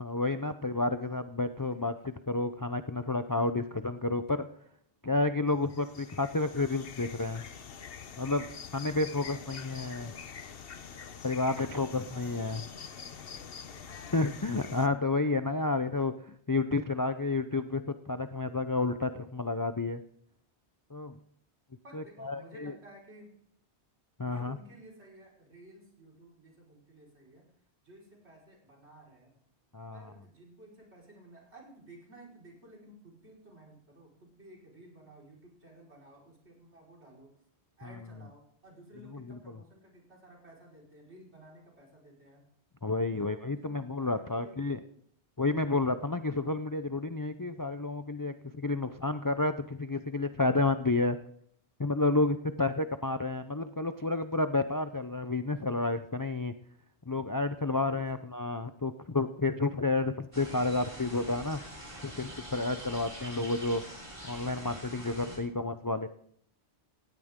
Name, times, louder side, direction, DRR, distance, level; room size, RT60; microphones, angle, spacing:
voice 1, 0.0-1.9 2.3-4.5 5.0-7.4 8.2-8.5 8.7-10.1 11.2-12.6 14.1-16.1 16.5-20.0 20.9-21.1 21.9-22.7 24.2-24.6 29.7-30.0 39.1-39.4 42.8-44.8 45.4-51.2 51.8-56.5 57.1-61.6 62.0-63.8 64.2-66.1, left 3 dB, 30° left, 10 dB, 0.4 m, -30 dB
sound 1, 5.5-14.9, left 6 dB, 60° left, 1.1 m, -45 dB
voice 2, 8.9-10.2 11.5-13.8 21.8-23.3 24.2-27.4 27.8-29.3 29.9-37.3 37.8-42.4 43.1-44.6 52.6-53.0 57.6-58.2, right 1 dB, 75° right, -3 dB, 5.1 m, -54 dB
sound 2, 60.3-65.4, right 1 dB, 25° right, 6.4 m, -45 dB
18.0 x 16.5 x 3.7 m, 0.68 s
omnidirectional pair, 1.2 m